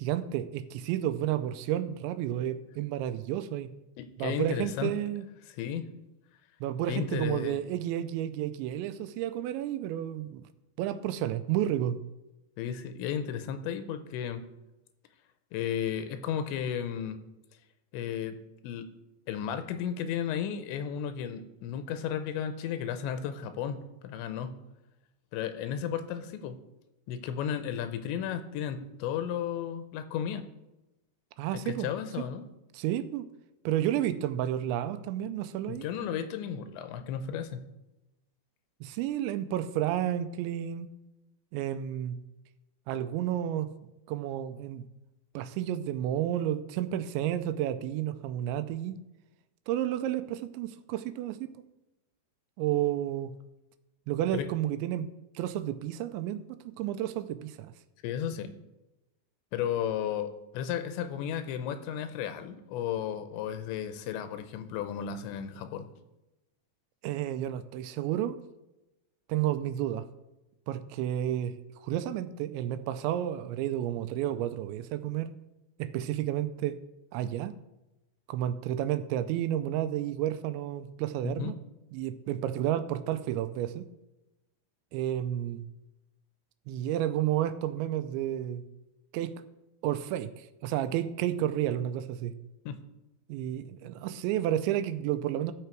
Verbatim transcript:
gigante, exquisito, buena porción, rápido, es, es maravilloso ahí. Y Va es pura interesante, gente, sí, va pura es gente como de inter- equis equis equis equis ele, eso sí, a comer ahí, pero buenas porciones, muy rico. sí, sí, y es interesante ahí porque eh, es como que mm, eh, l- el marketing que tienen ahí es uno que nunca se ha replicado en Chile, que lo hacen harto en Japón, pero acá no. Pero en ese portal sí, po. Y es que ponen en las vitrinas, tienen todas las comidas. Ah, ¿Has sí, pues, cachado eso, sí, no? sí, pues. Pero yo lo he visto en varios lados también, no solo Yo ahí. no lo he visto en ningún lado, más que no fuera ese. Sí, en por Franklin, em, algunos como en pasillos de mall, o siempre el centro, Teatinos, Jamunategui. Todos los locales presentan sus cositas así, po. O locales como Pero, que tienen trozos de pizza también, muestran como trozos de pizza así. sí, eso sí. Pero, pero esa, esa comida que muestran es real o, o es de cera, por ejemplo, como la hacen en Japón. Eh, yo no estoy seguro, tengo mis dudas, porque curiosamente el mes pasado habré ido como tres o cuatro veces a comer específicamente allá, como entre también Teatino, Munate Huérfano, Plaza de Armas, Ujú. y en particular al Portal fui dos veces. Em, y era como estos memes de cake or fake, o sea, cake, cake or real, una cosa así. Y no sé, pareciera que lo- por lo menos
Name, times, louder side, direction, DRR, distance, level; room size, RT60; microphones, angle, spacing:
voice 1, 0.0-3.7 4.2-5.3 6.6-10.5 10.8-12.0 31.4-31.9 32.2-32.3 32.7-33.3 33.7-35.9 38.8-40.9 41.5-42.2 42.9-43.7 44.1-44.9 45.3-49.0 49.7-51.5 52.6-53.3 54.1-55.1 55.4-57.7 67.0-68.4 69.3-70.0 70.7-75.3 75.8-76.8 77.1-77.6 78.3-81.6 81.9-83.9 84.9-85.7 86.7-88.6 89.1-89.3 89.8-92.3 93.3-95.5, right 12 dB, 85° right, 11 dB, 2.9 m, -31 dB
voice 2, 4.0-4.9 5.6-5.9 6.9-7.6 12.6-14.4 15.5-17.2 17.9-18.4 18.6-18.8 19.3-24.6 25.3-26.6 27.1-30.4 31.5-32.5 35.7-37.6 54.3-54.5 58.0-58.5 59.5-65.9 81.4-81.5 92.7-92.8, left 8 dB, 90° left, 9 dB, 3.0 m, -34 dB
13.5 x 6.7 x 4.6 m, 0.98 s
omnidirectional pair, 5.2 m